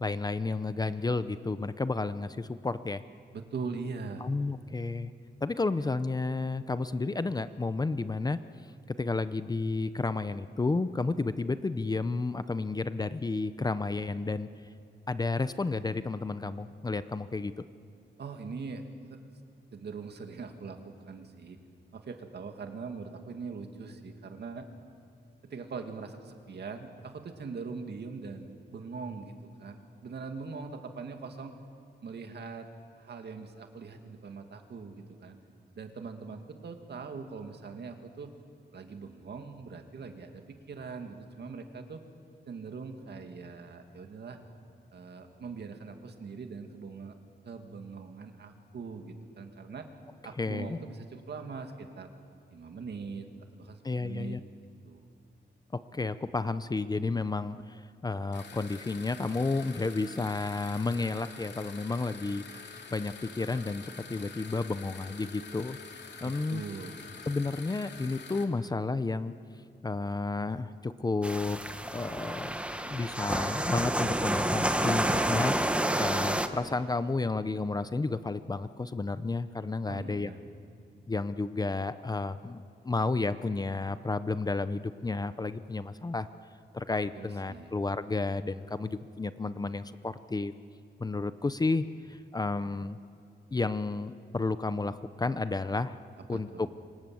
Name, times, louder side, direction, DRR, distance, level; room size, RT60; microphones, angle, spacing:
voice 1, 0.0-3.0 4.2-5.1 5.4-8.4 9.0-14.5 15.1-17.5 50.4-50.8 53.8-54.4 55.9-66.6 67.3-69.3 69.8-71.6 71.9-72.6 72.8-80.3 81.1-86.3 86.7-90.5 91.0-93.0 93.5-96.0 96.3-96.7, left 3 dB, 20° left, 13 dB, 0.6 m, -32 dB
voice 2, 3.3-4.3 18.2-18.8 19.1-19.2 19.7-21.6 21.9-24.7 25.4-31.5 32.0-32.7 33.0-35.4 35.8-38.3 38.7-42.0 42.5-44.4 44.9-47.1 47.4-49.9 50.2-52.1 52.5-54.4 54.8-55.0 66.5-67.0 79.9-80.4 87.1-87.8 96.3-96.7, right 4 dB, 70° right, 5 dB, 2.3 m, -42 dB
sound 1, 58.3-68.5, left 5 dB, 75° left, 2.6 m, -47 dB
sound 2, 71.2-76.5, right 1 dB, 5° right, 1.0 m, -29 dB
27.5 x 25.5 x 7.8 m, 2.3 s
wide cardioid pair, 170°, 18 cm